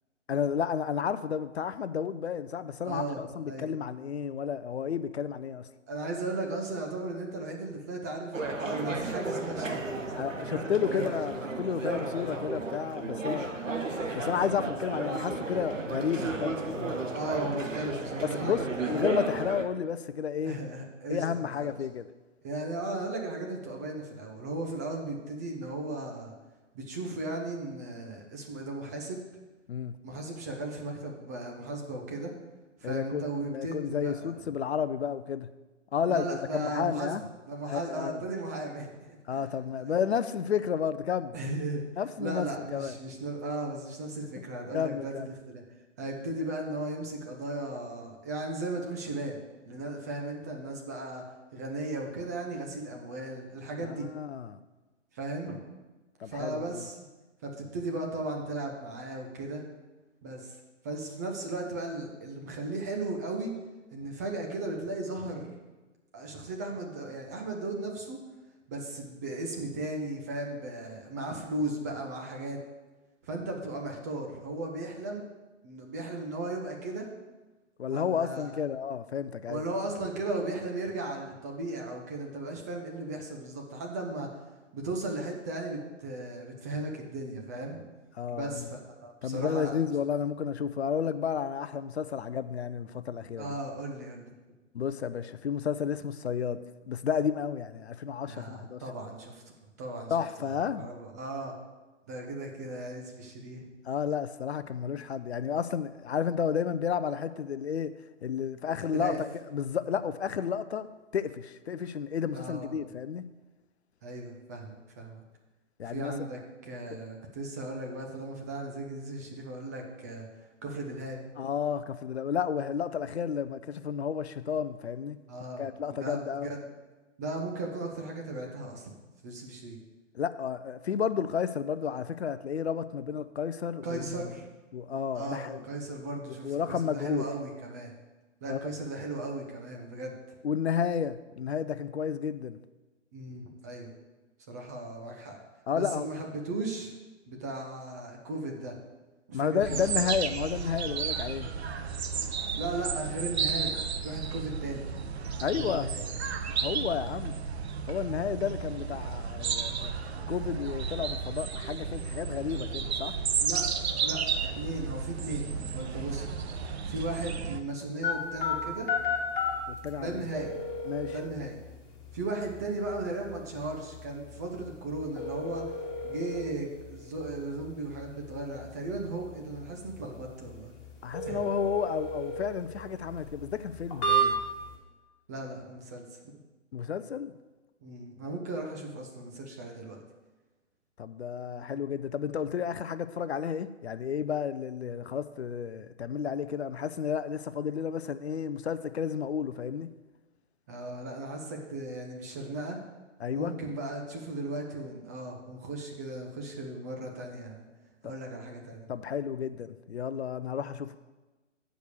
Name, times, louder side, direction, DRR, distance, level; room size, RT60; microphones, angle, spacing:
voice 1, 0.3-5.7 10.2-13.5 14.1-17.0 18.2-20.6 21.1-22.1 29.7-30.0 32.8-35.5 35.9-37.2 37.7-38.2 39.3-41.4 42.0-42.9 44.7-45.3 53.8-54.6 56.2-56.9 77.8-79.6 88.2-88.7 89.2-93.5 94.7-96.6 96.8-98.8 100.1-100.9 103.9-109.1 109.5-113.2 115.8-116.2 116.9-117.0 121.4-125.2 125.6-126.5 130.1-134.3 134.7-135.6 136.4-137.3 138.5-138.6 140.4-142.6 145.7-146.1 149.3-151.5 155.4-155.9 156.6-157.4 157.9-159.9 160.3-163.2 169.7-170.3 170.9-171.2 181.0-184.4 186.7-187.3 191.0-199.9 203.2-203.5 208.0-208.1 208.9-211.0, left 7 dB, 60° left, 13 dB, 0.5 m, -32 dB
voice 2, 2.8-3.7 5.9-10.1 10.9-11.1 17.1-19.0 20.4-21.7 22.4-26.3 26.7-29.2 30.0-32.3 32.8-34.3 36.1-37.1 37.5-39.5 39.8-40.0 41.3-41.8 42.2-45.1 45.5-45.6 46.0-49.4 49.7-51.2 51.5-54.1 55.1-55.6 56.2-57.1 57.4-59.6 60.2-60.6 60.8-63.5 63.9-65.5 66.1-68.2 68.7-72.6 73.2-75.2 75.6-77.1 77.9-78.5 79.5-84.3 84.7-87.8 88.3-89.7 93.4-94.3 98.3-99.4 99.8-100.2 100.5-101.5 102.1-103.7 108.9-109.2 112.3-112.8 114.0-115.2 115.9-120.3 120.6-121.2 125.3-126.6 127.2-128.9 129.2-129.8 133.8-134.5 135.1-137.9 138.4-140.2 143.1-143.9 144.5-145.4 145.7-146.9 147.3-148.8 149.3-150.1 152.6-154.8 155.5-156.1 163.4-166.2 166.9-169.0 170.0-170.5 171.1-171.6 172.1-175.6 176.0-180.7 181.2-181.4 185.3-186.2 187.8-190.0 200.7-202.8 203.3-207.6 208.0-208.9, right 2 dB, 15° right, 1 dB, 0.5 m, -36 dB
sound 1, 8.3-19.7, right 3 dB, 85° right, 1.2 m, -33 dB
sound 2, 149.6-167.6, right 6 dB, 55° right, 0.7 m, -33 dB
sound 3, 168.0-184.7, equal, 20° left, 1.6 m, -34 dB
8.0 x 5.1 x 6.8 m, 1.2 s
figure-of-eight pair, 135°, 38 cm